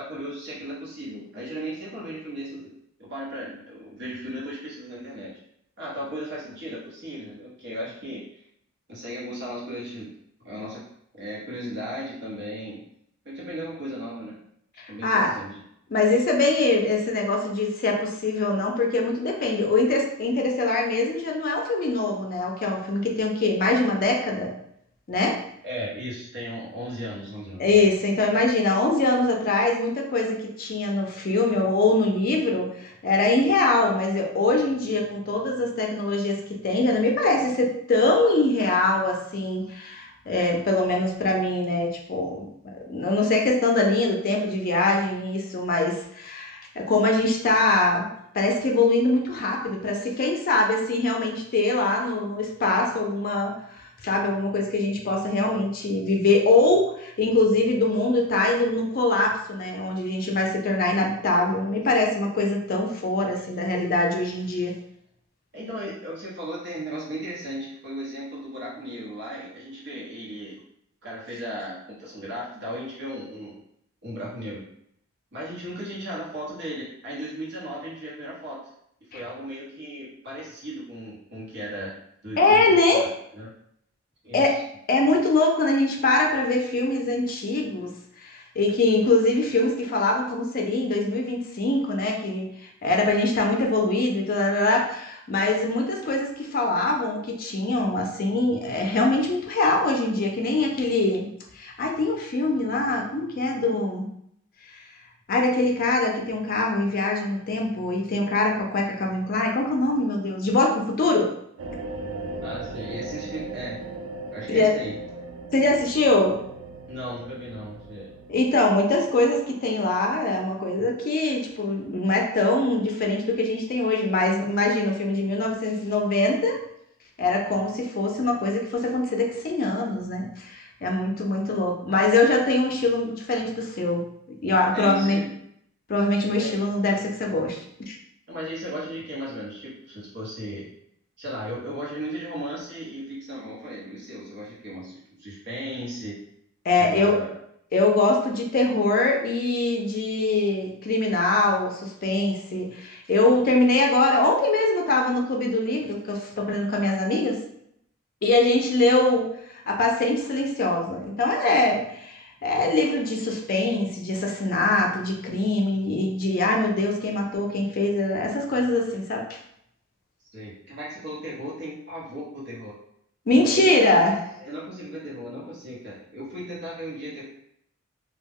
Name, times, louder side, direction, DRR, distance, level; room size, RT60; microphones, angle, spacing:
voice 1, 0.0-5.4 5.8-8.2 8.9-10.1 10.4-10.8 11.1-12.8 13.2-14.4 14.9-15.6 25.6-27.7 65.5-70.6 71.0-73.6 74.0-74.7 75.3-78.6 79.1-81.9 82.2-83.1 83.3-83.5 84.2-84.6 112.4-113.8 114.3-115.0 116.9-118.1 134.7-135.3 136.4-136.5 138.3-140.7 141.2-146.2 146.8-147.4 170.3-172.8 173.3-177.2, equal, 55° right, -6 dB, 1.0 m, -36 dB
voice 2, 14.8-15.3 15.9-24.5 25.1-25.4 27.6-48.1 48.3-64.7 79.1-79.2 82.4-83.1 84.3-84.6 84.9-87.9 88.2-101.3 101.5-104.1 105.3-111.3 114.5-114.7 115.5-116.4 118.3-126.6 127.2-134.1 134.4-135.2 135.9-137.6 137.9-138.0 146.7-147.2 147.7-157.4 158.2-169.4 173.3-174.2, left 2 dB, 45° left, 1 dB, 0.4 m, -23 dB
sound 1, 111.6-120.5, right 3 dB, 90° right, 0.4 m, -38 dB
2.3 x 2.2 x 3.4 m, 0.72 s
head